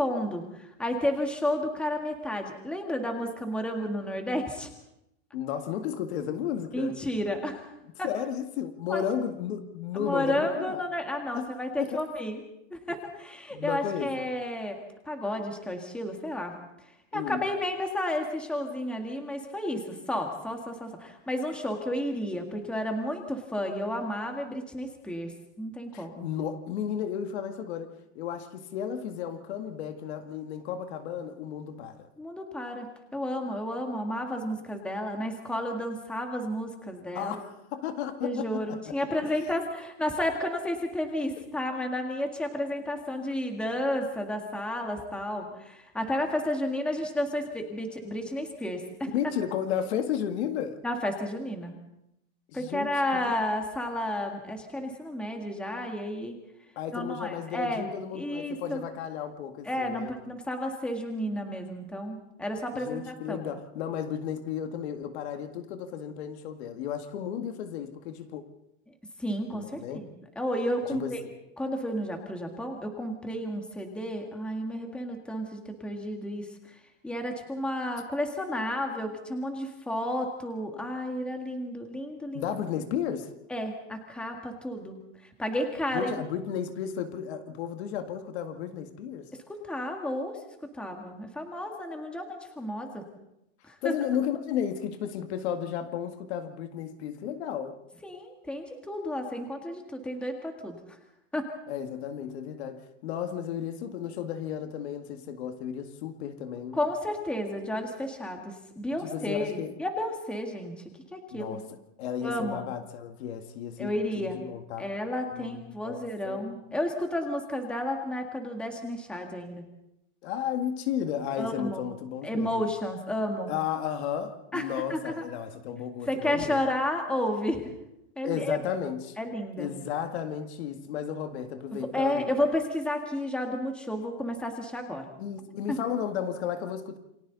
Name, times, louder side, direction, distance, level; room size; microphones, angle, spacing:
voice 1, 0.0-4.7 6.7-7.7 8.0-8.1 8.9-9.0 9.9-12.4 12.7-14.8 15.0-16.5 17.1-25.3 25.6-26.3 32.2-37.4 38.2-49.1 50.8-51.7 52.5-56.4 56.9-58.8 59.7-63.5 69.2-70.1 70.4-71.2 71.6-82.5 83.5-85.0 85.2-86.1 89.6-93.0 93.7-93.9 98.0-100.8 101.3-101.5 106.7-110.7 111.1-111.6 112.2-112.6 113.8-114.4 114.8-119.6 121.4-121.9 122.2-123.5 124.5-125.3 126.1-127.6 128.2-128.6 129.2-129.7 131.7-135.1 135.7-135.8, left 1 dB, 5° left, 1.9 m, -32 dB
voice 2, 5.3-7.0 8.0-10.8 11.3-11.5 11.8-12.0 13.5-14.3 17.1-17.5 25.9-32.1 37.1-38.9 39.2-39.3 49.1-50.8 52.5-53.3 56.8-60.1 62.7-68.4 69.5-70.0 70.9-71.3 82.3-83.3 85.9-89.3 93.8-97.8 101.7-106.8 109.0-109.7 111.3-111.6 112.0-114.9 115.3-116.5 120.2-122.6 123.5-126.6 128.2-129.2 129.6-132.3 135.2-137.0, left 9 dB, 60° left, 2.1 m, -33 dB
29.0 x 24.5 x 4.1 m
supercardioid pair, 170°, 36 cm